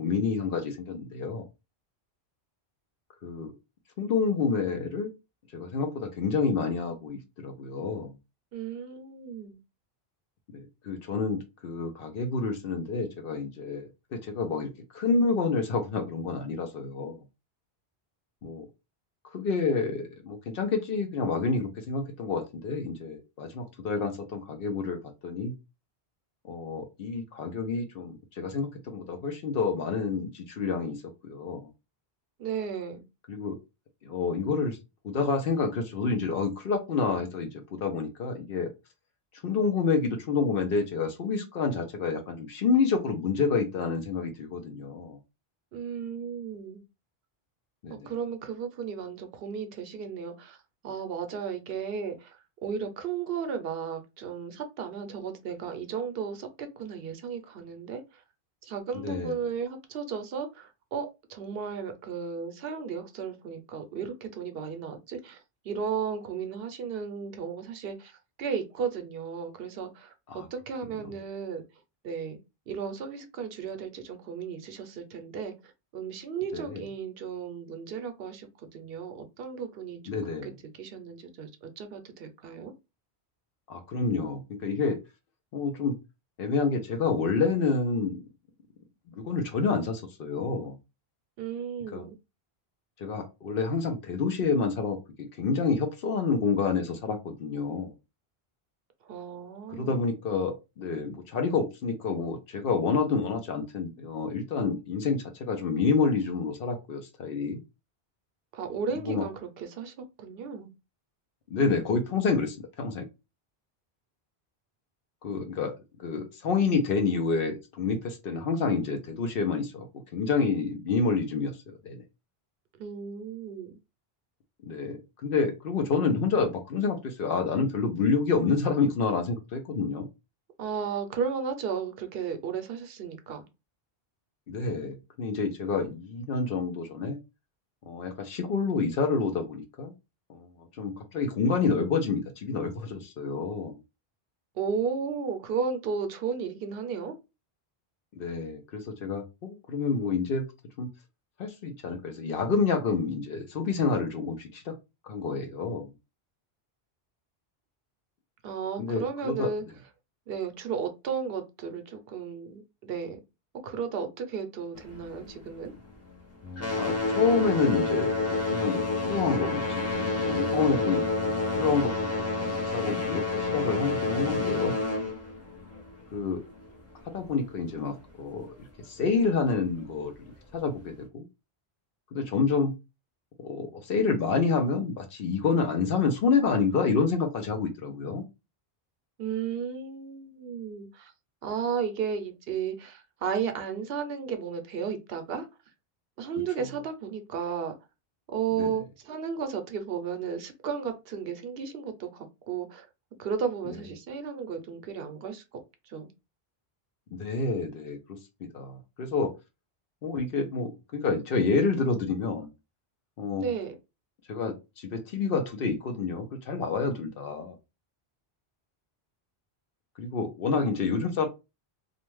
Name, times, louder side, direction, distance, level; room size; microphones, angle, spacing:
voice 1, 0.0-1.4 3.2-3.5 4.0-5.1 5.5-8.1 10.5-17.2 18.4-18.7 19.3-25.0 25.2-25.5 26.5-31.0 31.2-31.7 33.3-33.6 34.0-34.8 35.0-38.7 39.4-45.2 47.8-48.1 58.9-59.3 70.3-70.5 76.5-76.8 80.1-80.5 83.7-85.0 85.5-86.0 86.4-88.2 89.1-90.8 91.9-92.1 93.0-97.9 99.7-107.6 109.0-109.2 111.5-113.1 115.2-115.7 116.0-119.9 120.1-122.0 124.6-130.1 134.5-137.2 137.9-139.9 140.3-140.5 140.8-143.8 148.2-150.5 150.8-150.9 151.4-154.7 155.1-155.9 158.8-159.5 166.8-174.8 176.1-176.4 177.1-181.3 182.1-182.8 183.4-188.2 196.6-196.7 198.6-198.7 203.6-203.7 207.2-208.2 208.5-209.3 210.0-212.5 213.2-213.5 214.3-217.6 220.0-221.3, left 4 dB, 65° left, 0.7 m, -28 dB
voice 2, 8.5-9.6 32.4-33.0 45.7-46.8 48.1-50.6 50.8-52.4 52.6-58.0 58.6-65.4 65.7-68.1 68.4-71.6 72.0-72.4 72.7-75.5 75.9-78.5 78.7-80.5 80.8-81.5 81.8-82.7 91.4-92.2 99.1-100.0 108.5-110.7 122.8-123.7 130.6-133.4 144.6-147.1 158.4-159.6 160.3-163.2 163.6-165.7 189.2-191.1 191.4-195.5 196.2-197.7 198.3-202.9 203.2-205.4 205.9-206.1 213.4-213.8, right 6 dB, 70° right, 0.8 m, -34 dB
sound 1, 164.8-166.1 166.4-176.7 177.6-177.7 178.4-178.5 179.1-179.2, left 3 dB, 15° left, 0.7 m, -29 dB
2.5 x 2.1 x 3.0 m
omnidirectional pair, 1.1 m